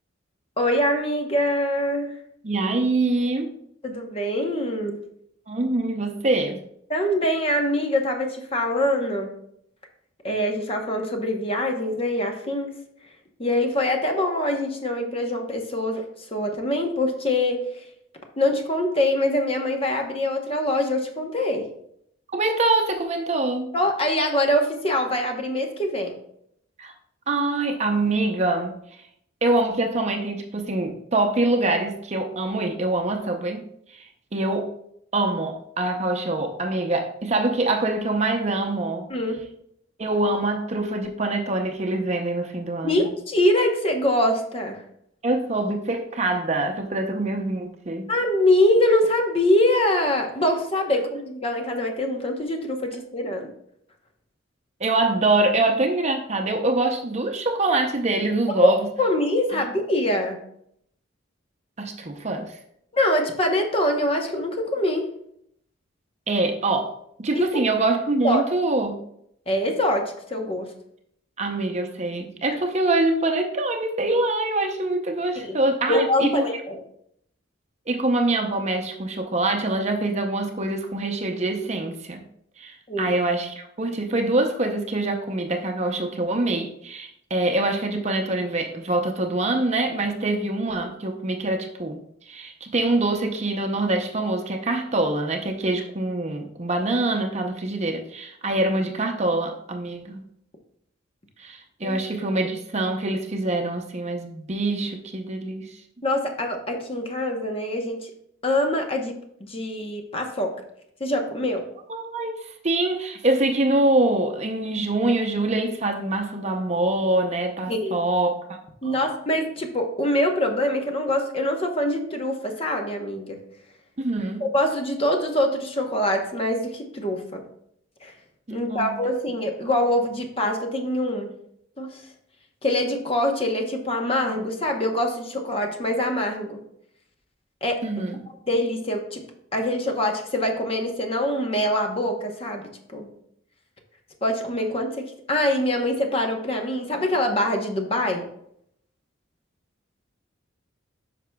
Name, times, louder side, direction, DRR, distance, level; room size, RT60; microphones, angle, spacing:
voice 1, 0.6-2.1 3.8-5.0 6.9-9.3 10.2-12.7 13.4-16.0 16.3-17.8 18.4-21.7 23.7-26.1 39.1-39.4 42.8-44.8 48.1-53.5 58.6-58.7 59.0-60.4 62.9-65.1 67.3-67.4 68.2-68.4 69.5-70.7 75.4-75.6 75.9-76.8 82.9-83.1 101.8-102.0 106.0-108.1 108.4-109.2 109.5-110.5 111.0-111.6 117.7-118.0 118.8-123.4 124.4-127.4 128.0-128.1 128.5-131.3 131.8-132.0 132.6-136.6 137.6-137.8 138.5-139.2 139.5-142.6 142.9-143.1 144.2-148.3, left 1 dB, 30° left, 3 dB, 0.9 m, -24 dB
voice 2, 2.4-3.6 5.5-6.6 22.3-23.7 26.8-26.9 27.3-28.7 29.4-33.6 33.9-34.0 34.3-34.8 35.1-39.1 40.0-43.1 45.2-48.1 54.8-58.9 59.5-59.6 61.8-62.6 66.3-66.9 67.2-69.0 71.4-76.5 77.9-82.2 82.6-92.0 92.3-100.2 101.4-105.7 111.9-118.6 118.8-119.0 124.0-124.4 128.5-129.0 137.8-138.2, right 2 dB, 35° right, 4 dB, 0.7 m, -24 dB
9.8 x 5.9 x 2.3 m, 0.71 s
head